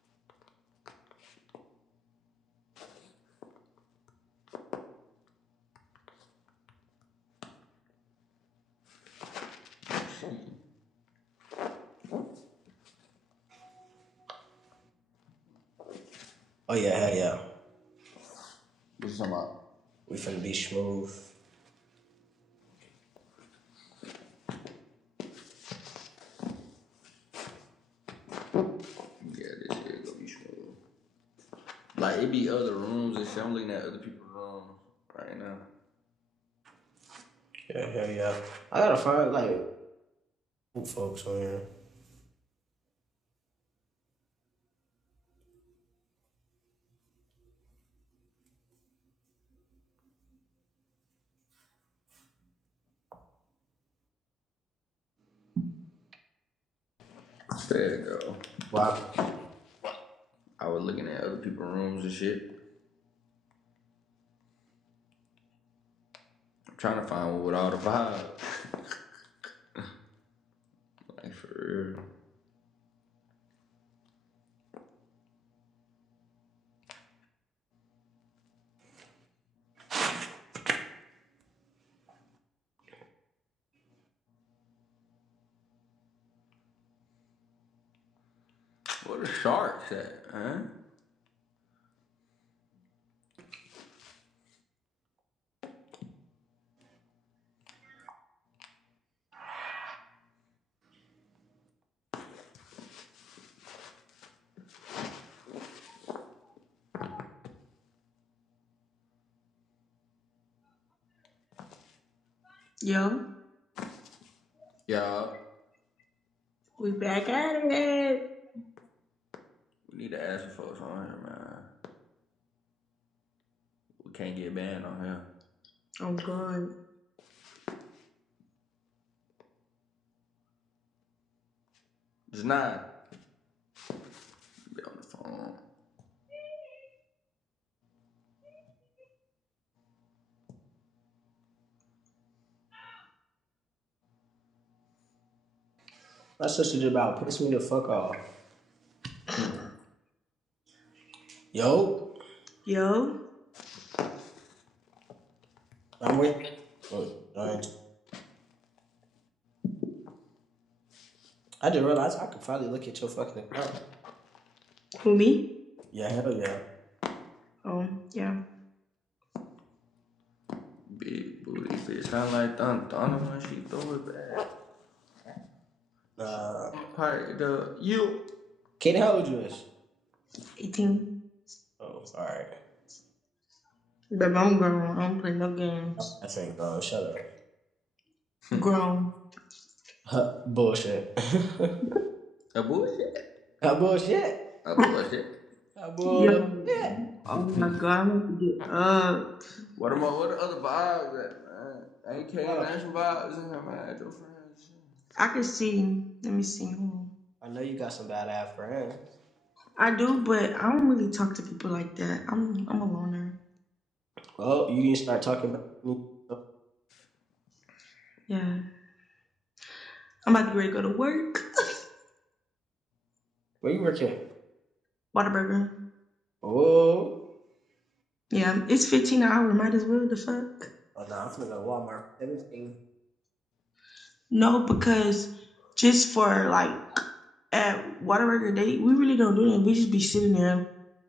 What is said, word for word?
Oh yeah, hell yeah. What you talking about? We finna be smooth. Yeah, this shit gonna be smooth. Like, it be other rooms and shit. I'm looking at other people's rooms right now. Yeah, hell yeah. I gotta find, like, who folks on here. There you go. Wow. I was looking at other people's rooms and shit. I'm trying to find one with all the vibes. Like, for real. What the sharks at, huh? Yo. Yo. We back at it. We need to ask the folks on here, man. We can't get banned on here. Oh, God. It's not. Be on the phone. My sister just about pissed me the fuck off. Yo. Yo. I'm with. Oh, alright. I just realized I could probably look at your fucking account. Who, me? Yeah, hell yeah. Oh, yeah. Big booty fish. Sound like Dun Dun when she throw it back. Uh, Hi, the you. Katie, how old you is? eighteen. Oh, alright. Baby, I'm grown. I don't play no games. I think, bro, shut up. Grown. Huh, bullshit. A bullshit? A bullshit? A bullshit? A bullshit? Yeah. Oh my God, I'm gonna get up. What am I, what are other vibes at, man? A K National vibes in here, man. Your friends. I can see. Let me see. I know you got some bad ass friends. I do, but I don't really talk to people like that. I'm I'm a loner. Well, you need to start talking about me. Yeah. I'm about to be ready to go to work. Where you working? Whataburger. Oh. Yeah, it's fifteen an hour. Might as well. The fuck. Oh no, I'm gonna go to Walmart. Everything. No, because just for like at Whataburger, they we really don't do that. We just be sitting there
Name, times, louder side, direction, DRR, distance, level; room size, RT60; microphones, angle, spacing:
voice 1, 2.8-3.1 9.1-9.6 9.8-10.6 11.5-11.7 12.0-12.2 15.9-16.3 18.2-18.6 19.0-19.5 23.8-24.1 24.5-24.7 25.2-26.5 27.3-27.5 28.3-30.7 31.9-34.7 35.1-35.6 57.0-58.5 58.8-59.3 59.8-60.0 60.6-62.4 66.8-69.0 69.4-69.9 71.2-72.1 88.9-90.7 93.7-94.1 102.1-103.9 104.7-106.2 107.0-107.1 113.8-114.0 114.9-115.4 117.1-117.2 117.7-117.8 119.9-121.7 124.1-125.2 126.2-126.4 127.4-127.6 132.3-132.8 133.8-134.3 134.8-135.5 149.4-149.6 153.5-154.3 156.8-157.0 157.5-157.6 158.1-158.2 160.9-161.1 163.5-163.7 164.9-165.1 167.0-167.1 170.9-174.4 175.2-175.4 176.2-176.4 176.7-178.2 180.3-180.5 188.4-188.6 192.5-193.2 194.6-195.2 197.2-197.9 198.6-198.7 199.8-204.9 217.7-217.9 235.6-235.7, left 7 dB, 85° left, 6 dB, 0.4 m, -34 dB
voice 2, 16.7-17.5 20.1-21.2 37.1-37.2 37.7-39.6 40.7-41.6 55.6-55.7 58.7-58.9 79.9-80.4 80.7-80.8 99.3-100.0 146.4-148.4 151.3-151.9 152.2-152.4 156.0-156.3 156.9-157.1 157.3-157.6 161.6-163.3 163.5-163.7 165.9-166.6 176.2-176.7 178.8-179.6 181.8-182.4 186.2-187.2 190.1-191.8 193.6-194.3 195.8-196.4 196.7-196.9 202.1-202.2 202.5-202.6 207.4-209.0 214.4-216.0 223.6-224.2 226.4-227.1 231.0-232.7, right 3 dB, 50° right, 5 dB, 0.5 m, -28 dB
voice 3, 112.8-113.2 116.8-118.2 126.0-126.7 136.3-136.8 142.7-143.0 149.3-149.7 152.7-153.2 165.0-165.4 167.6-168.4 180.6-181.1 184.1-186.1 188.5-189.1 194.8-194.9 196.1-199.7 205.1-207.1 209.8-213.3 218.3-218.7 219.6-221.3 221.5-221.8 225.1-225.7 228.3-230.7 233.9-235.3 235.8-237.0 237.5-240.6, left 2 dB, 25° left, 6 dB, 0.4 m, -26 dB
2.7 x 2.6 x 4.1 m, 0.90 s
cardioid pair, 90°, 0 cm